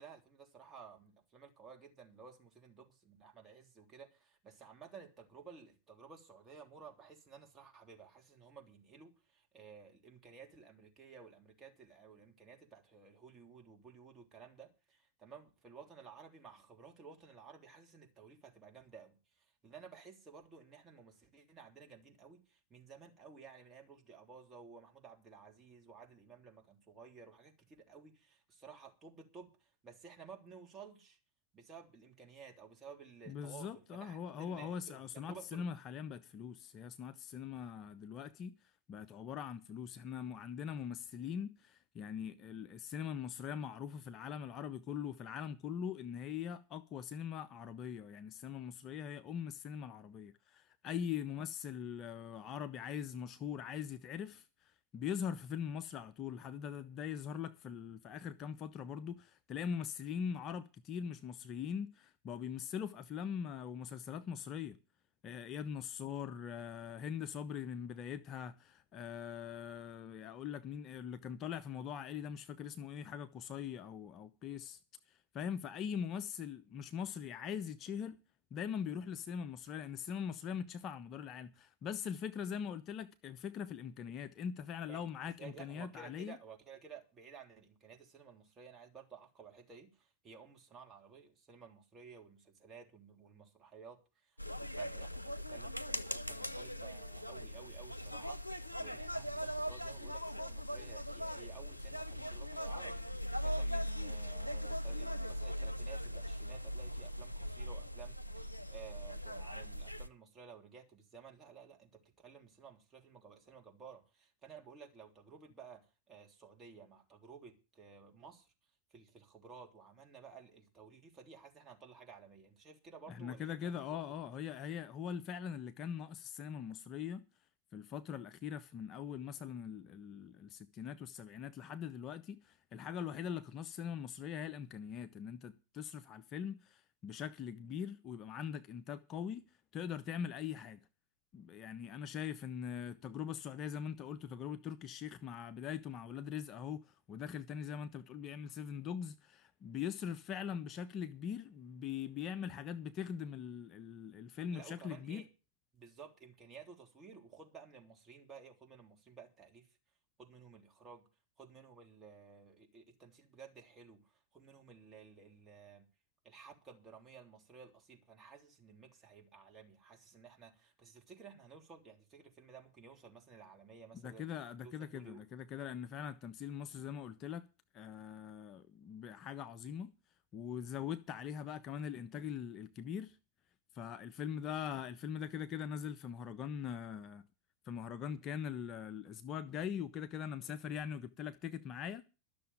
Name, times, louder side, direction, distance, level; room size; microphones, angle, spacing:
voice 1, 0.0-31.2 31.5-35.7 84.9-118.5 118.9-124.1 154.5-155.3 155.7-159.7 160.2-161.1 161.4-165.9 166.2-174.3 174.6-175.2, right 6 dB, 20° right, 3.3 m, -55 dB
voice 2, 33.3-38.6 38.9-54.4 54.9-64.8 65.2-74.8 75.3-78.2 78.5-86.4 123.1-127.2 127.7-139.4 139.7-140.8 141.3-146.8 147.1-155.2 174.0-177.4 177.7-179.9 180.3-183.2 183.7-187.2 187.7-192.0, left 8 dB, 30° left, 0.7 m, -42 dB
sound 1, 94.4-110.1, equal, 85° left, 0.7 m, -40 dB
12.5 x 6.7 x 9.1 m
figure-of-eight pair, 90°, 0 cm